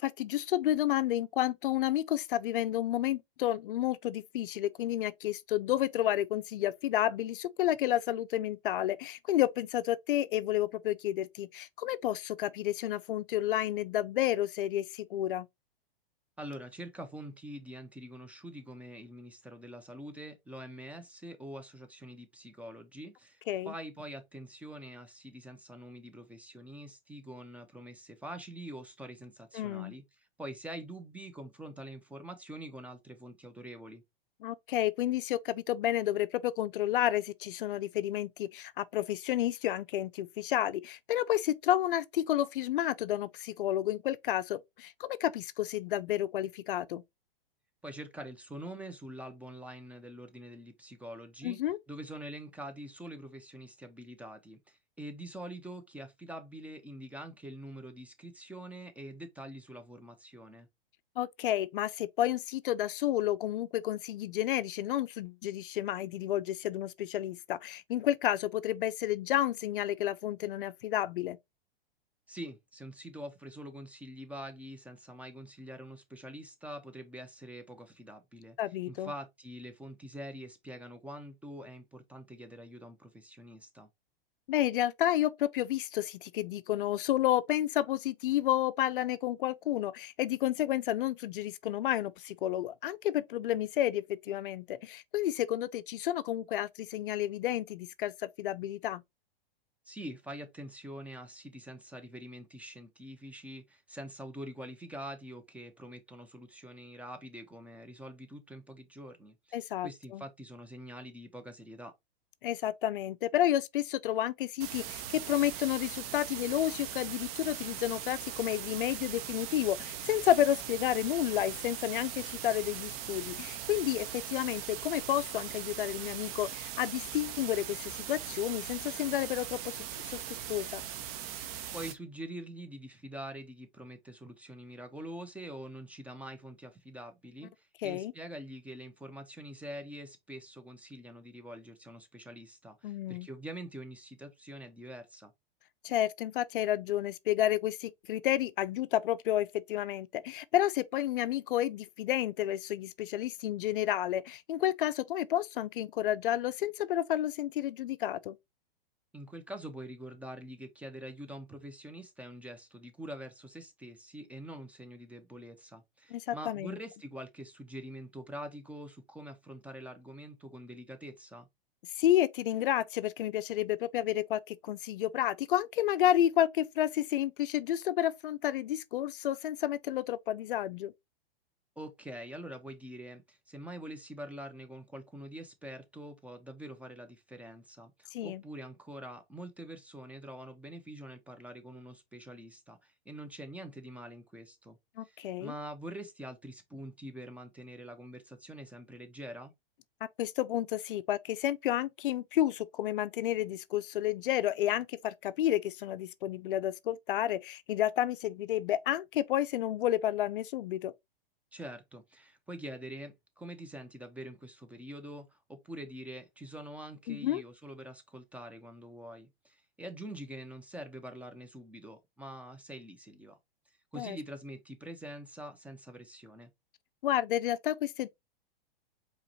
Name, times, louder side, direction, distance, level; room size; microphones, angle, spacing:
voice 1, 0.0-15.5 23.5-23.7 29.5-29.9 34.4-47.0 51.4-51.8 61.2-71.4 78.6-79.1 84.5-99.0 109.5-110.2 112.4-129.8 130.1-130.2 130.5-130.8 137.8-138.1 142.8-143.3 145.8-158.4 166.1-166.8 172.0-180.9 188.1-188.4 195.0-195.5 200.2-210.9 217.1-217.4 224.0-224.2 227.0-228.1, left 13 dB, 60° left, 0.4 m, -31 dB
voice 2, 16.4-34.0 47.8-51.6 51.9-60.7 72.3-78.6 78.9-83.9 99.9-111.9 131.7-145.3 159.1-171.5 181.8-199.5 211.5-223.4 223.7-226.5, right 1 dB, 5° right, 0.6 m, -45 dB
sound 1, 114.6-131.9, right 10 dB, 40° right, 0.8 m, -40 dB
4.8 x 3.0 x 2.8 m
hypercardioid pair, 115°, 30 cm